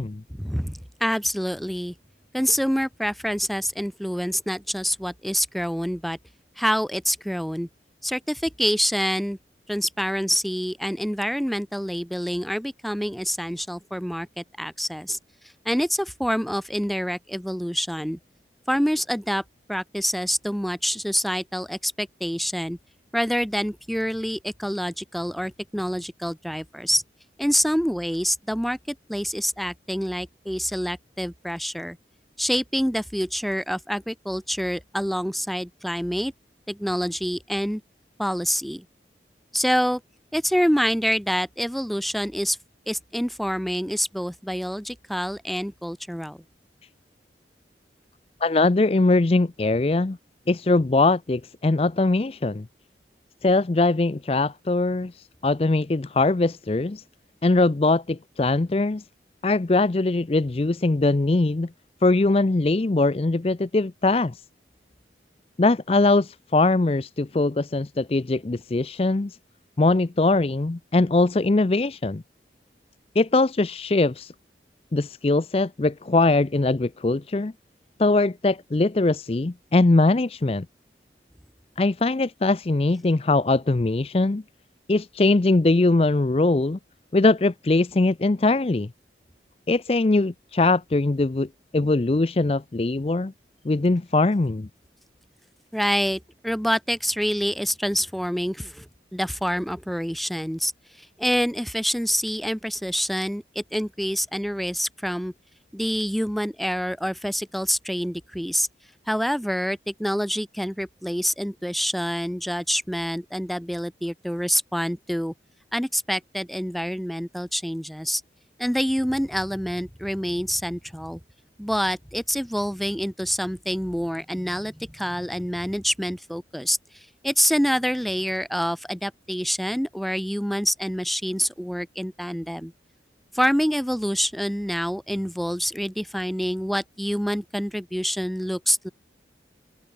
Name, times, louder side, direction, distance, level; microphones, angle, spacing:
voice 1, 0.4-1.9 2.3-6.2 6.6-7.7 8.0-9.4 9.7-15.2 15.7-18.2 18.7-19.4 19.7-22.8 23.1-27.0 27.4-32.0 32.4-36.3 36.7-37.8 38.2-38.8 39.5-40.0 40.3-42.6 42.9-46.4 95.7-100.7 101.0-105.3 105.7-108.7 109.1-115.3 115.7-118.2 118.6-121.2 121.6-132.7 133.3-138.9, equal, ahead, 1.7 m, -26 dB
voice 2, 48.4-50.2 50.5-52.7 53.4-57.0 57.4-59.0 59.4-61.7 62.0-64.4 65.6-69.4 69.8-72.2 73.2-74.3 74.9-77.5 78.0-80.7 81.8-84.4 84.9-86.8 87.1-88.9 89.7-91.5 91.7-93.3 93.6-94.7, left 2 dB, 35° left, 0.5 m, -21 dB
head